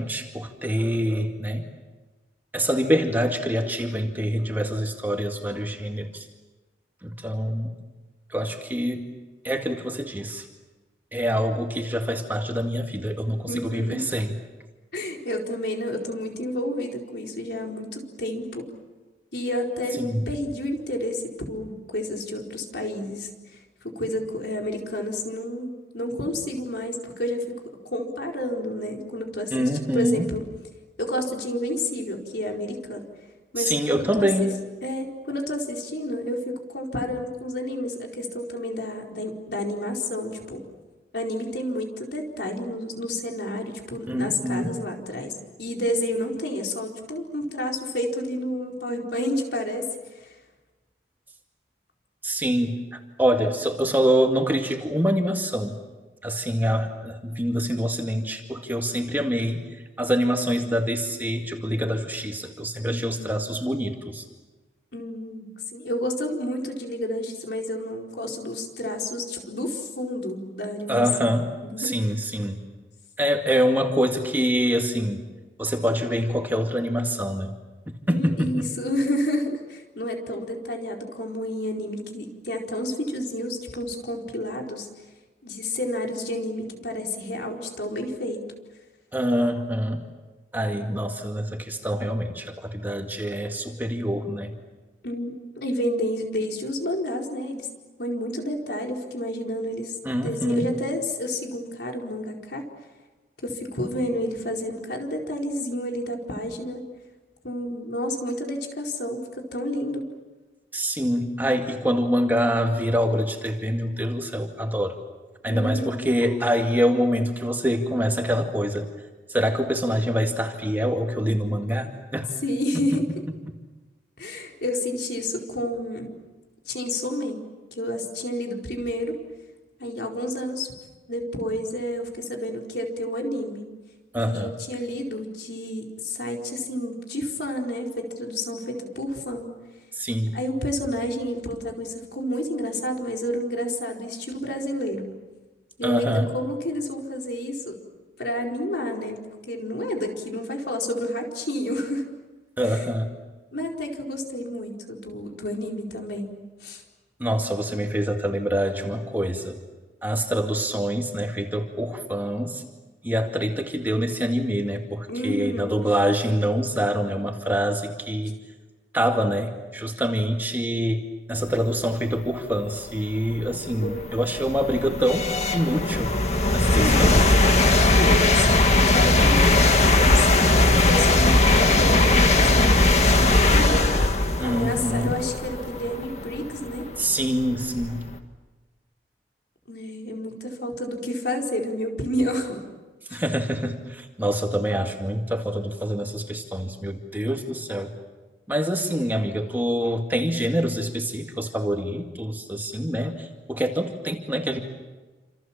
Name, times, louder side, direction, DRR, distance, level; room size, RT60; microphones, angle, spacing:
voice 1, 0.0-1.7 2.5-6.3 7.0-7.7 8.3-9.0 9.4-10.5 11.1-14.3 20.0-20.2 29.5-30.3 33.6-34.5 44.1-44.7 52.2-55.8 56.2-59.7 60.0-64.2 70.9-71.5 71.8-72.6 73.2-75.2 75.6-77.5 78.1-78.7 89.1-90.0 90.5-94.5 100.0-100.7 110.7-115.0 115.4-118.9 119.3-122.4 134.1-134.5 139.9-140.4 145.8-146.3 152.6-153.1 157.2-159.6 160.0-162.6 163.0-168.4 168.9-176.1 176.5-177.2 184.4-185.2 187.0-188.0 193.1-197.9 198.5-204.6, equal, 10° right, 3 dB, 2.2 m, -25 dB
voice 2, 13.5-14.1 14.9-18.6 19.3-23.3 23.8-27.5 27.9-30.4 31.0-33.1 33.5-34.5 34.8-40.6 41.1-49.9 50.1-50.3 62.9-63.4 64.9-71.3 71.7-71.9 78.1-84.9 85.4-88.5 95.0-97.7 98.0-99.9 100.2-102.6 103.4-106.8 107.4-110.0 115.5-116.0 122.4-123.1 124.2-126.1 126.7-127.5 127.8-129.2 129.8-130.7 131.1-133.7 134.1-139.5 140.3-145.1 145.8-146.1 146.3-147.8 148.2-152.1 152.7-152.8 153.5-156.3 156.6-156.8 165.1-165.8 173.8-174.1 176.7-177.1 177.9-183.9 184.4-186.8 189.7-192.6 193.1-193.2, left 1 dB, 70° left, 1 dB, 4.5 m, -30 dB
sound 1, 172.7-172.8 173.4-188.1, left 2 dB, 35° left, 1.8 m, -19 dB
29.0 x 27.5 x 7.4 m, 1.2 s
head